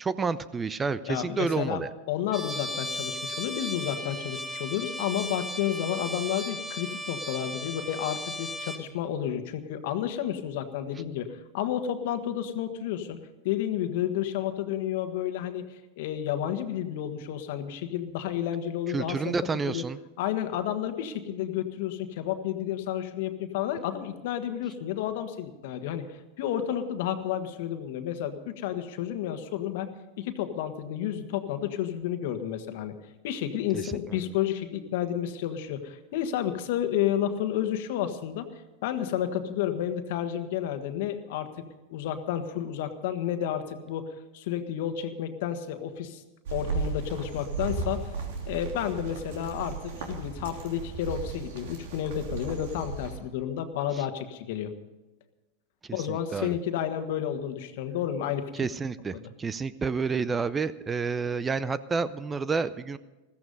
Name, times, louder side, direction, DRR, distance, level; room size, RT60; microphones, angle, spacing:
voice 1, 0.0-1.9 18.9-20.0 33.7-34.3 53.9-54.0 56.1-56.5 58.5-63.0, right 5 dB, 20° right, 16 dB, 0.6 m, -30 dB
voice 2, 1.0-1.8 2.1-15.6 16.0-19.3 19.7-19.8 20.2-29.9 30.2-32.9 33.2-38.5 38.8-41.5 41.9-46.2 46.5-48.1 48.5-54.7 55.9-58.5 59.1-59.2, left 10 dB, 65° left, 8 dB, 1.5 m, -31 dB
Trumpet, 2.3-8.9, left 1 dB, ahead, 1.7 m, -36 dB
sound 1, 46.5-53.2, right 4 dB, 70° right, 3.0 m, -35 dB
14.5 x 14.5 x 5.4 m, 1.1 s
hypercardioid pair, 105°, 0 cm